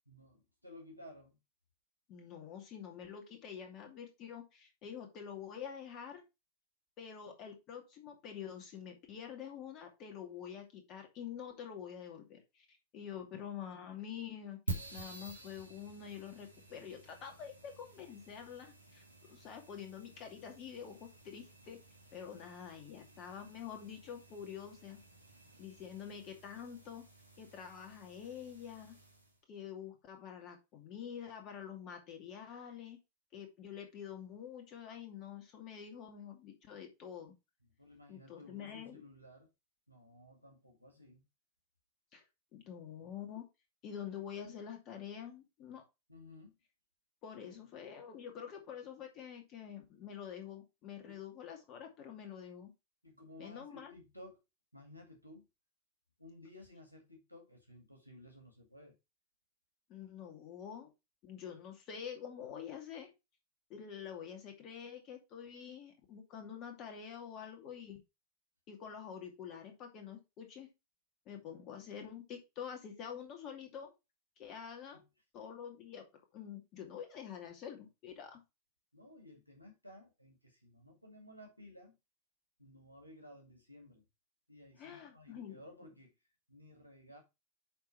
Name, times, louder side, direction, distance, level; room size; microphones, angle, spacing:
voice 1, 0.1-1.4 13.1-13.2 37.8-39.5 39.9-41.2 46.1-46.5 51.1-51.2 53.0-54.4 54.7-55.5 56.2-58.9 71.5-71.6 74.9-75.1 78.9-82.0 82.6-84.0 84.5-86.1 86.5-87.2, left 1 dB, 90° left, 2.4 m, -56 dB
voice 2, 2.1-6.2 7.0-12.7 12.9-19.0 19.3-21.8 22.1-25.0 25.6-27.0 27.4-29.0 29.5-33.0 33.3-37.3 38.1-39.0 42.1-42.2 42.5-43.4 43.8-45.8 47.2-52.7 53.4-54.0 59.9-60.9 61.2-63.1 63.7-68.0 68.7-70.7 71.3-73.9 74.4-75.0 75.3-76.1 76.3-78.4 84.8-85.6, left 8 dB, 35° left, 2.4 m, -47 dB
sound 1, 14.7-29.4, right 2 dB, 85° right, 1.7 m, -50 dB
10.5 x 3.9 x 4.6 m
figure-of-eight pair, 90°, 0 cm